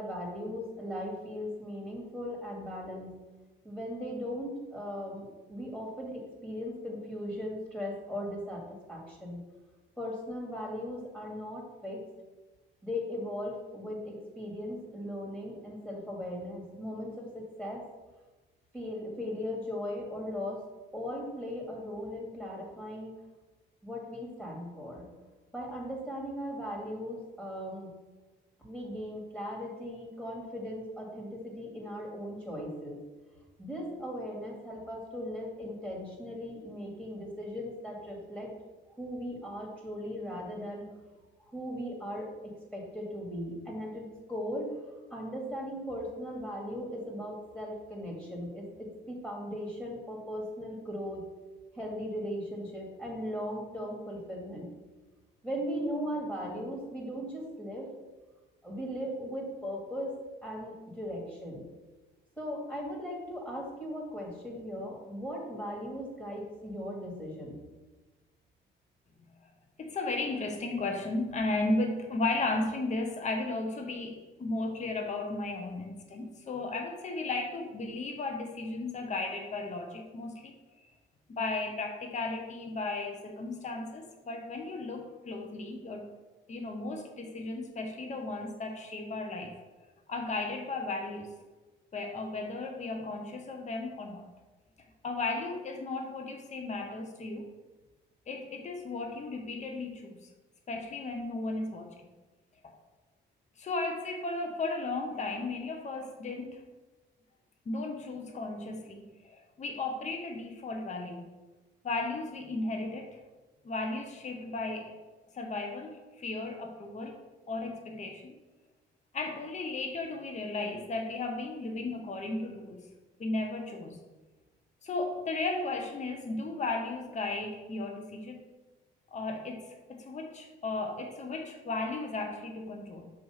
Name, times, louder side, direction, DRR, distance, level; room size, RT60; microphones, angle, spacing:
voice 1, 0.0-3.2 3.6-9.4 10.0-12.0 12.8-17.8 18.7-20.6 20.9-23.1 23.8-25.1 25.5-28.0 28.6-33.0 33.6-38.5 38.9-40.8 41.5-44.7 45.1-51.3 51.7-54.7 55.4-57.9 58.6-60.2 60.4-61.7 62.4-67.6, equal, 5° left, -2 dB, 2.1 m, -38 dB
voice 2, 69.8-80.5 81.3-86.1 86.5-89.6 90.1-91.3 91.9-94.2 95.0-97.5 98.3-100.3 100.7-102.1 103.6-106.6 107.7-111.3 111.8-113.1 113.6-114.9 115.3-117.2 117.5-118.4 119.1-122.8 123.2-124.0 124.8-128.4 129.1-133.1, left 2 dB, 35° left, 4 dB, 0.9 m, -35 dB
6.1 x 3.1 x 5.5 m, 1.2 s
cardioid pair, 90°, 20 cm